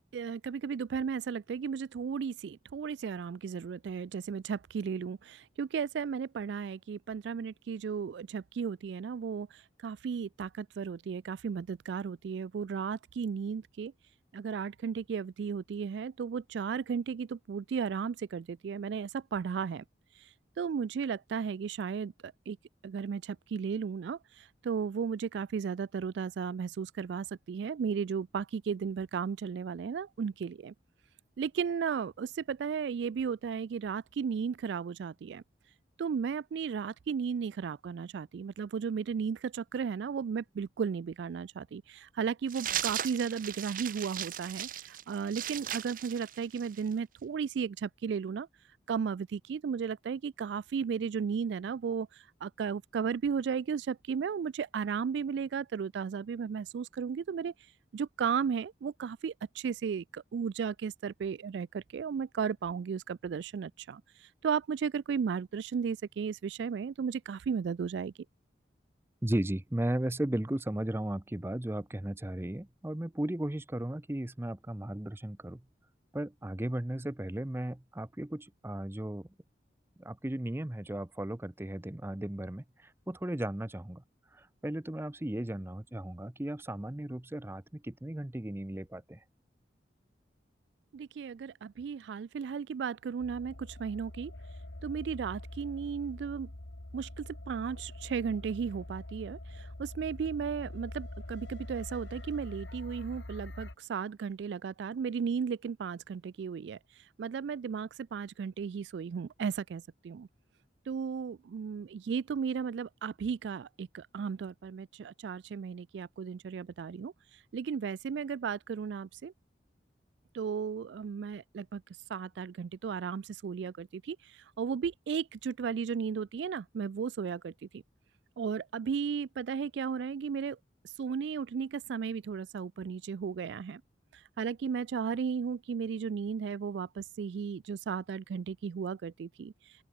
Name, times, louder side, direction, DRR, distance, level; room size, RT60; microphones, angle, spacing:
voice 1, 0.1-13.9 14.3-19.8 20.2-20.3 20.6-22.6 22.8-30.7 31.4-35.4 36.0-48.5 48.9-57.5 57.9-68.1 90.9-94.3 94.8-96.5 96.9-106.8 107.2-110.3 110.9-117.1 117.5-119.3 120.3-121.8 122.1-127.8 128.4-130.6 131.0-133.8 134.1-139.5, right 6 dB, 75° right, 0.3 m, -35 dB
sound 1, 42.5-46.9, right 10 dB, 50° right, 1.1 m, -37 dB
voice 2, 69.2-75.6 76.1-79.3 80.0-84.0 84.3-89.2, right 1 dB, 15° right, 0.5 m, -35 dB
sound 2, 93.2-103.8, left 1 dB, 85° left, 2.0 m, -44 dB
open air
head